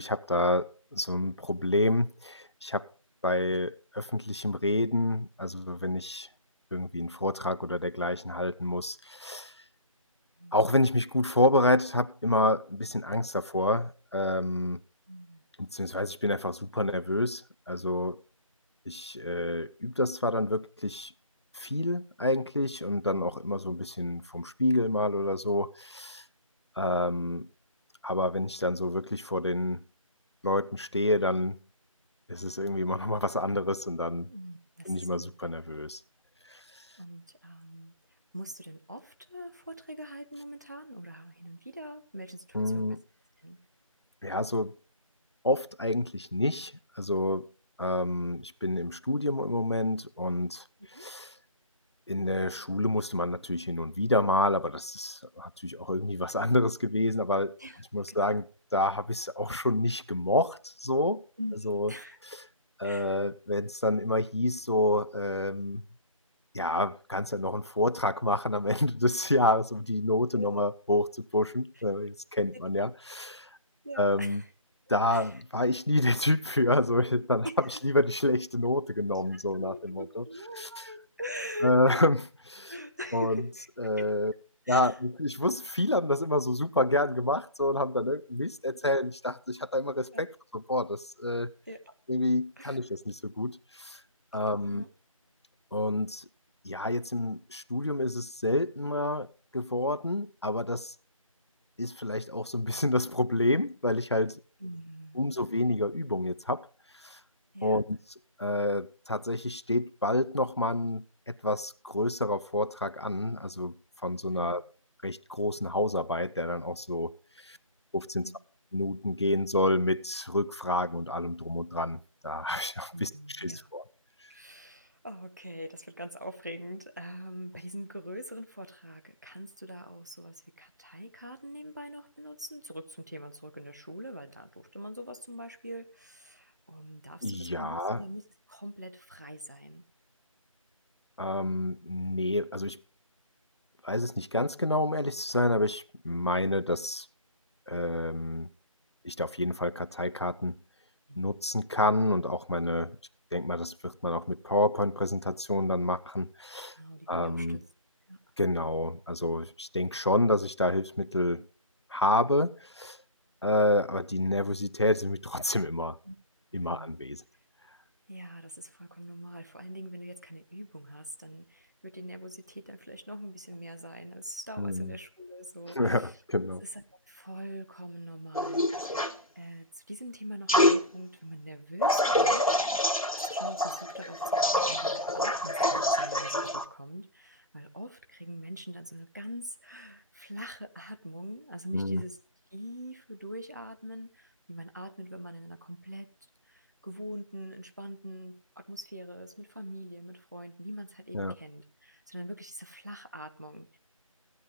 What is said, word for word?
Ich habe da so 'n Problem. Ich habe bei öffentlichem Reden, also wenn ich irgendwie 'n Vortrag oder dergleichen halten muss auch wenn ich mich gut vorbereitet habe, immer 'n bisschen Angst davor, ähm, beziehungsweise ich bin einfach super nervös. Also, ich, äh, übe das zwar dann wirklich viel eigentlich und dann auch immer so 'n bisschen vorm Spiegel mal oder so. Ähm, aber wenn ich dann so wirklich vor den Leuten stehe, dann ist es irgendwie immer noch mal was anderes und dann Mhm, bin das ich ist immer super nervös. Und, ähm, musst du denn oft, äh, Vorträge halten momentan oder hin und wieder? In welchen Situationen Hm. passiert das denn? Ja, so oft eigentlich nicht. Also, ähm, ich bin im Studium im Moment und Mhm. in der Schule musste man natürlich hin und wieder mal, aber das ist natürlich auch irgendwie was anderes gewesen. Aber Ja, ich muss okay. sagen, da habe ich's auch schon nicht gemocht so. Mhm. Also, äh, wenn's dann immer hieß so, ähm: „Ja, kannst ja noch 'n Vortrag machen am Ende des Jahres, um die Note noch Ja. mal hochzupushen.“ Äh, das kennt man ja. Ja. Ähm, da war ich nie der Typ für. Also, dann habe ich lieber die schlechte Note genommen, so Schlechte nach dem Note Motto. bekommen. Ähm, und, äh, ja, ich wusste, viele haben das immer so super gern gemacht so und haben dann irgend 'n Mist erzählt und ich dachte ich hatte immer Ja. Respekt vor so: „Boah, das, äh Ja. irgendwie kann ich das nicht so gut.“ Ähm, Ja. und ja, jetzt im Studium ist es seltener geworden, aber das ist vielleicht auch so 'n bisschen das Problem, weil ich halt Mhm. umso weniger Übung jetzt habe. Ja. Und, äh, tatsächlich steht bald noch mal 'n etwas größerer Vortrag an, also von so Mhm. 'ner recht großen Hausarbeit, der dann auch so fünfzehn, zwanzig Minuten gehen soll mit Rückfragen und allem drum und dran. Da habe ich auch 'n bisschen Mhm, Schiss ja. vor. Okay, das wird ganz aufregend. Ähm, bei diesem größeren Vortrag, kannst du da auch so was wie Karteikarten nebenbei noch benutzen? Zurück zum Thema zurück in der Schule, weil da durfte man so was zum Beispiel. Ähm, darfst du das benutzen oder Ja. muss es komplett frei sein? Ähm, ne, also ich weiß es nicht ganz genau, um ehrlich zu sein, aber ich meine, dass, ähm, ich da auf jeden Fall Karteikarten nutzen kann und auch meine ich denke mal, das wird man auch mit PowerPoint-Präsentationen dann machen. Genau, die Ähm, Videostützen, ja. genau, also ich denke schon, dass ich da Hilfsmittel habe, äh, aber die Nervosität ist irgendwie trotzdem immer Mhm, immer mhm. anwesend. Ja, das ist vollkommen normal. Vor allen Dingen, wenn du jetzt keine Übung hast, dann wird die Nervosität dann vielleicht noch 'n bisschen mehr sein als damals in der Mhm. Schule so. Ja, Das genau. ist aber vollkommen normal. Äh, zu diesem Thema noch ein Punkt, wenn man nervös wird. Hast du schon mal versucht, darauf zu achten, woher kommt das denn, dass diese Nervosität kommt? Weil oft kriegen Menschen dann so 'ne ganz flache Atmung, also nicht Mhm. dieses tiefe Durchatmen, wie man atmet, wenn man in 'ner komplett gewohnten, entspannten Atmosphäre ist, mit Familie, mit Freunden, wie man's halt eben Ja. kennt, sondern wirklich diese Flachatmung.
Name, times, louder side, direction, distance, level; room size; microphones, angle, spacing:
voice 1, 0.0-2.8 3.2-6.3 6.7-9.5 10.5-14.8 15.6-17.4 17.7-18.2 18.9-21.1 21.5-26.2 26.8-27.5 28.0-29.8 30.4-31.6 32.3-34.3 34.9-36.0 36.5-36.6 42.5-43.0 44.2-44.8 45.4-47.5 47.8-50.6 51.0-51.3 52.1-57.6 57.9-58.5 58.7-61.2 61.6-61.9 62.3-62.4 62.8-65.8 66.5-73.5 74.0-74.4 74.9-80.2 80.6-80.9 81.6-82.2 82.5-82.7 83.1-83.4 83.8-84.3 84.7-91.5 92.1-94.0 94.3-94.8 95.7-96.2 96.6-99.3 99.5-100.9 101.8-104.4 105.2-106.6 107.0-107.2 107.6-108.0 108.4-113.7 114.0-114.6 115.0-117.1 117.4-117.6 117.9-118.3 118.7-123.1 123.4-123.8 137.2-138.0 141.2-142.8 143.8-147.1 147.7-148.5 149.0-150.6 151.2-153.0 153.3-156.7 157.1-157.6 158.4-161.4 161.9-163.0 163.4-166.0 166.5-167.2 174.6-174.9 175.7-176.6 191.7-192.0 201.1-201.4, left 1 dB, 50° left, 0.6 m, -28 dB
voice 2, 15.1-15.4 23.1-23.4 34.3-35.3 35.6-35.8 37.0-37.9 38.3-42.9 43.4-43.6 50.9-51.1 57.6-57.8 58.1-58.3 61.4-62.2 62.8-63.2 70.3-70.6 73.8-74.4 75.1-75.4 77.4-77.8 79.2-82.1 82.7-83.7 84.0-84.1 84.6-84.9 90.1-90.3 91.7-91.9 92.6-92.8 94.6-94.9 104.6-105.2 107.5-107.8 114.3-114.6 118.2-118.4 122.9-123.7 124.3-138.2 138.5-139.8 151.1-151.3 156.8-157.6 158.1-158.2 166.0-166.2 166.5-167.0 168.1-176.2 176.6-182.4 183.1-192.2 192.5-196.1 196.5-203.8, equal, 30° right, 0.9 m, -43 dB
sound 1, 178.3-179.1 180.5-180.8 181.8-186.6, left 1 dB, 85° left, 1.7 m, -26 dB
16.5 x 9.5 x 3.7 m
figure-of-eight pair, 175°, 18 cm